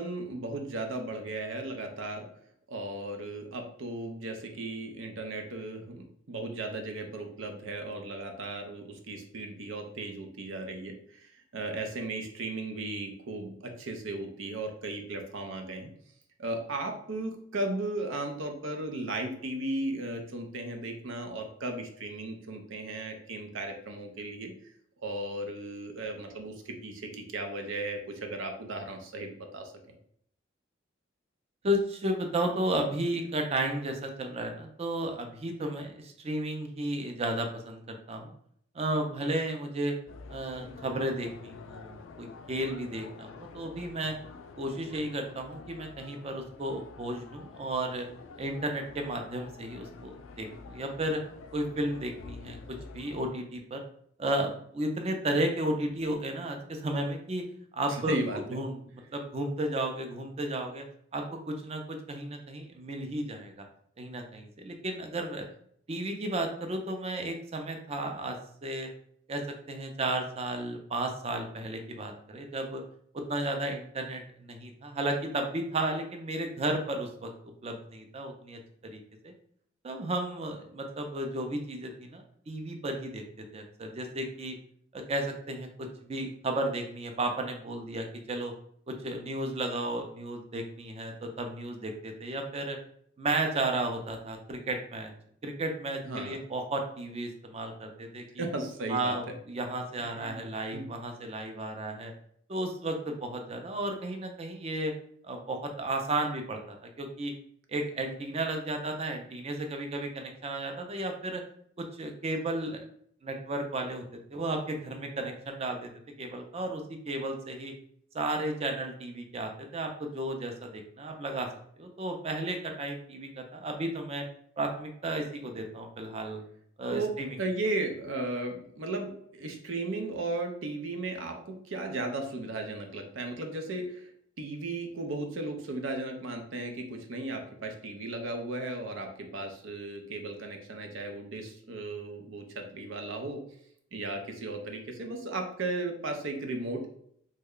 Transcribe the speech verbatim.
बहुत ज़्यादा बढ़ गया है लगातार और अब तो जैसे कि इंटरनेट बहुत ज़्यादा जगह पर उपलब्ध है और लगातार उसकी स्पीड भी और तेज़ होती जा रही है। अ, ऐसे में स्ट्रीमिंग भी खूब अच्छे से होती है और कई प्लेटफ़ॉर्म आ गए हैं। अ, आप कब आमतौर पर लाइव टीवी अ, चुनते हैं देखना और कब स्ट्रीमिंग चुनते हैं किन कार्यक्रमों के लिए? और अ, मतलब उसके पीछे की क्या वजह है? कुछ अगर आप उदाहरण सहित बता सकें। सच बताऊँ तो अभी का टाइम जैसा चल रहा है ना, तो अभी तो मैं स्ट्रीमिंग ही ज़्यादा पसंद करता हूँ। अ, भले मुझे अ, खबरें देखनी हों, कोई खेल भी देखना हो, तो भी मैं कोशिश यही करता हूँ कि मैं कहीं पर उसको खोज लूँ और इंटरनेट के माध्यम से ही उसको देखूँ। या फिर कोई फ़िल्म देखनी है, कुछ भी ओटीटी पर अ, इतने तरह के ओटीटी हो गए ना आज के समय में कि आप सही घू बात है। ढूँढ मतलब घूमते जाओगे, घूमते जाओगे, आपको कुछ न कुछ कहीं न कहीं मिल ही जाएगा, कहीं न कहीं से। लेकिन अगर टीवी की बात करूँ तो मैं एक समय था आज से कह सकते हैं चार साल, पाँच साल पहले की बात करें जब उतना ज़्यादा इंटरनेट नहीं था। हालाँकि तब भी था लेकिन मेरे घर पर उस वक़्त उपलब्ध नहीं था उतनी अच्छी तरीके से। तब हम मतलब जो भी चीज़ें थी ना टीवी पर ही देखते थे अक्सर। जैसे कि अ, कह सकते हैं कुछ भी खबर देखनी है, पापा ने बोल दिया कि चलो कुछ न्यूज़ लगाओ, न्यूज़ देखनी है, तो तब न्यूज़ देखते थे या फिर मैच आ रहा होता था, क्रिकेट मैच। क्रिकेट मैच के लिए हाँ, बहुत टीवी इस्तेमाल करते थे कि सही बात हाँ, है। यहाँ से आ रहा है लाइव, वहाँ से लाइव आ रहा है। तो उस वक़्त बहुत ज़्यादा और कहीं न कहीं ये अ, बहुत आसान भी पड़ता था क्योंकि एक एंटीना लग जाता था, एंटीने से कभी-कभी कनेक्शन आ जाता था या फिर कुछ केबल नेटवर्क वाले होते थे, वो आपके घर में कनेक्शन डाल देते थे केबल का और उसी केबल से ही सारे चैनल टीवी के आते थे, आपको जो जैसा देखना है आप लगा सकते हो। तो पहले का टाइम टीवी का था, अभी तो मैं प्राथमिकता इसी को देता हूँ फिलहाल अ, तो अ, स्ट्रीमिंग को। ये अ, मतलब स्ट्रीमिंग और टीवी में आपको क्या ज़्यादा सुविधाजनक लगता है? मतलब जैसे टीवी को बहुत से लोग सुविधाजनक मानते हैं कि कुछ नहीं आपके पास टीवी लगा हुआ है और आपके पास अ, केबल कनेक्शन है, चाहे वो डिश अ, वो छतरी वाला हो या किसी और तरीके से, बस आपके पास एक रिमोट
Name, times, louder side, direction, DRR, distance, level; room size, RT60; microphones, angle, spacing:
voice 1, 0.0-2.3 2.7-15.9 16.4-24.5 25.0-30.0 57.9-58.6 96.0-96.3 98.4-99.3 100.0-100.4 100.7-100.9 126.9-134.1 134.4-143.4 143.9-146.9, right 2 dB, 85° right, 4 dB, 0.6 m, -36 dB
voice 2, 31.6-38.3 38.7-39.9 40.3-44.1 44.6-48.1 48.4-51.2 51.5-52.6 52.9-53.8 54.2-57.4 57.7-58.2 58.5-58.8 59.1-60.8 61.1-63.6 64.0-65.5 65.9-68.4 68.6-68.9 69.3-72.8 73.1-77.3 77.6-79.3 79.8-83.2 83.5-84.5 84.9-88.5 88.9-92.8 93.2-95.1 95.4-98.5 98.9-102.1 102.5-104.9 105.2-107.3 107.7-111.4 111.8-112.8 113.2-114.0 114.3-115.9 116.2-117.7 118.1-121.5 121.8-124.2 124.6-126.4 126.8-127.4, right 1 dB, 30° right, 4 dB, 0.4 m, -33 dB
sound 1, 40.1-53.3, left 4 dB, 85° left, 0.3 m, -48 dB
3.1 x 2.2 x 3.6 m, 0.66 s
head